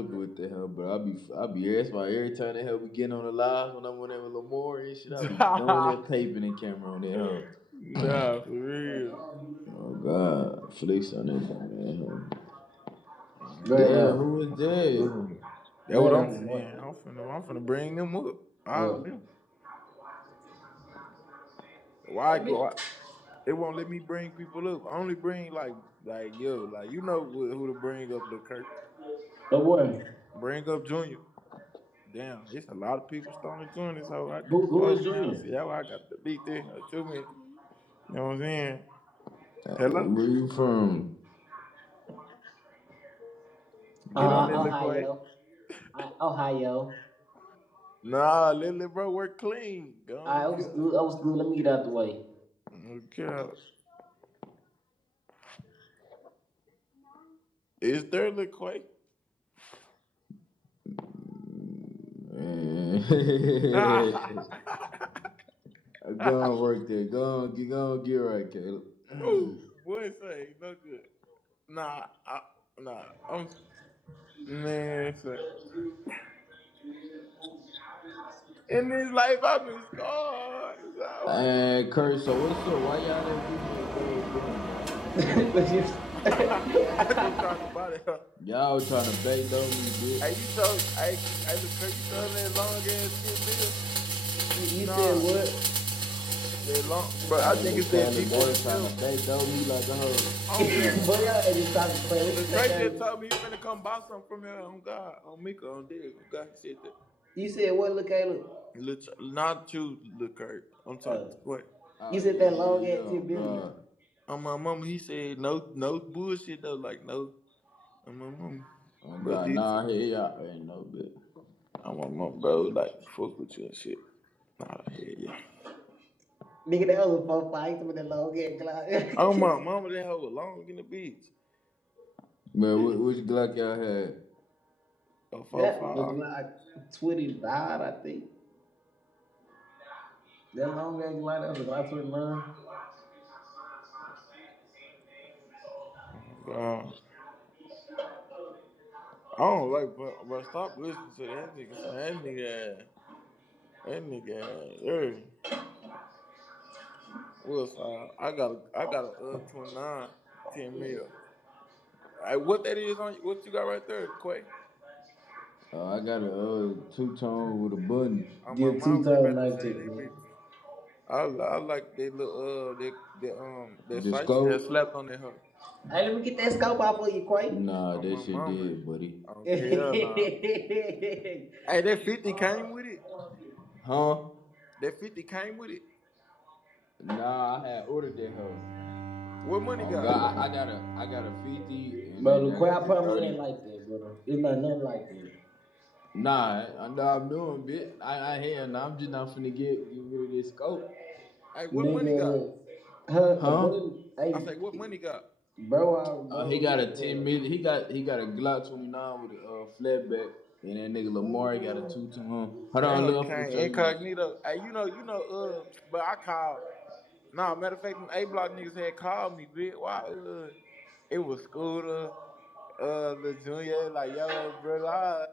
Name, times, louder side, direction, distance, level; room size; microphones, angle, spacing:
voice 1, 0.0-7.4 7.9-8.3 9.7-12.4 12.8-12.9 13.8-15.1 31.5-31.6 39.6-41.1 42.1-42.5 43.2-43.4 43.7-44.0 44.2-44.7 46.9-47.1 47.4-48.0 53.9-54.0 57.1-57.4 60.9-64.4 66.0-68.8 69.1-69.5 77.7-77.8 81.3-84.9 88.4-90.2 97.4-100.3 112.0-113.7 119.0-121.1 132.5-134.1 148.8-149.0 165.7-168.3 173.9-174.6 177.5-179.1 183.8-184.2 187.0-188.7 189.8-192.7 193.0-193.3 196.1-200.8 203.4-203.7 206.3-210.3 210.6-213.9, left 4 dB, 45° left, 0.7 m, -30 dB
voice 2, 5.1-6.0 7.1-9.2 13.4-13.7 14.9-15.3 15.9-18.3 18.7-19.2 22.1-22.7 23.5-28.6 30.3-31.2 32.1-37.2 38.1-38.8 39.8-40.1 44.1-45.1 45.7-45.9 48.0-50.8 52.7-53.5 55.4-55.6 57.8-58.8 59.6-59.8 63.7-64.3 64.7-65.1 66.2-66.5 69.2-71.0 71.7-72.4 72.8-73.5 74.5-76.3 78.7-81.5 86.3-86.6 87.2-88.2 90.2-93.8 94.8-95.2 96.6-98.9 100.5-101.0 102.3-106.9 108.7-110.6 110.9-111.2 111.5-111.6 114.3-117.3 118.1-118.7 119.2-119.6 121.8-124.0 124.6-125.5 129.2-131.1 135.3-136.1 146.1-147.0 149.4-152.8 153.8-155.2 157.4-160.1 160.5-161.1 162.2-164.5 168.5-169.3 169.6-170.1 171.1-175.4 177.9-178.7 179.3-180.3 181.7-183.0 184.8-185.8 189.4-190.1 201.5-202.4 204.5-205.2 211.2-211.9 212.8-215.6 215.9-216.6 217.3-220.5 221.1-222.1 222.8-225.3, left 2 dB, 10° left, 0.4 m, -32 dB
voice 3, 8.8-10.1 12.1-12.2 12.5-12.6 13.1-14.2 14.6-14.8 15.4-15.6 15.8-17.7 18.7-19.0 19.6-22.9 23.2-23.4 23.7-23.8 24.5-24.6 26.3-26.7 27.0-27.2 27.7-28.4 28.6-30.0 30.3-30.4 33.4-34.1 34.5-35.4 36.5-36.6 37.0-37.1 38.0-38.2 39.7-39.8 40.6-40.7 41.5-41.7 42.1-42.3 43.0-43.1 44.1-45.1 45.9-46.9 50.2-52.2 73.0-73.4 74.4-74.5 74.9-75.1 75.3-78.6 80.8-81.3 83.1-83.4 84.0-84.2 84.8-87.3 94.5-95.5 96.0-96.3 96.6-96.7 97.2-97.3 100.2-100.3 100.6-102.9 106.8-106.9 107.4-108.7 111.0-111.3 112.1-113.6 118.6-118.7 119.1-119.3 125.3-125.8 126.5-129.2 132.8-132.9 135.5-138.2 139.8-140.1 140.5-146.2 146.4-146.6 147.2-147.4 147.7-148.6 148.9-149.4 150.3-152.2 153.1-153.2 153.8-153.9 154.4-154.6 155.4-157.5 158.8-159.0 159.6-159.8 160.3-161.3 161.5-161.6 162.1-162.3 164.0-164.2 164.5-165.5 167.4-167.5 168.5-170.8 172.2-173.2 173.9-174.0 175.5-177.6 179.4-181.8 182.3-182.6 183.0-183.5 187.1-187.2 188.8-189.0 189.3-189.4 191.1-195.3 196.0-196.2 198.2-199.2 200.6-203.9 204.2-204.6 205.6-207.3 209.1-209.2 211.7-212.7 214.9-215.0 215.4-215.6 216.5-217.0 217.5-217.6 217.9-218.5 219.9-220.0 220.7-221.0 221.5-221.7 222.0-222.9 223.7-224.6 224.9-225.0, right 1 dB, 25° right, 1.5 m, -31 dB
sound 1, 82.2-88.0, equal, 5° right, 1.1 m, -35 dB
sound 2, 88.8-102.8 103.3-103.8, right 3 dB, 50° right, 1.3 m, -32 dB
Bowed string instrument, 188.0-192.9, right 7 dB, 70° right, 0.4 m, -40 dB
12.5 x 8.3 x 2.6 m
wide cardioid pair, 150°, 11 cm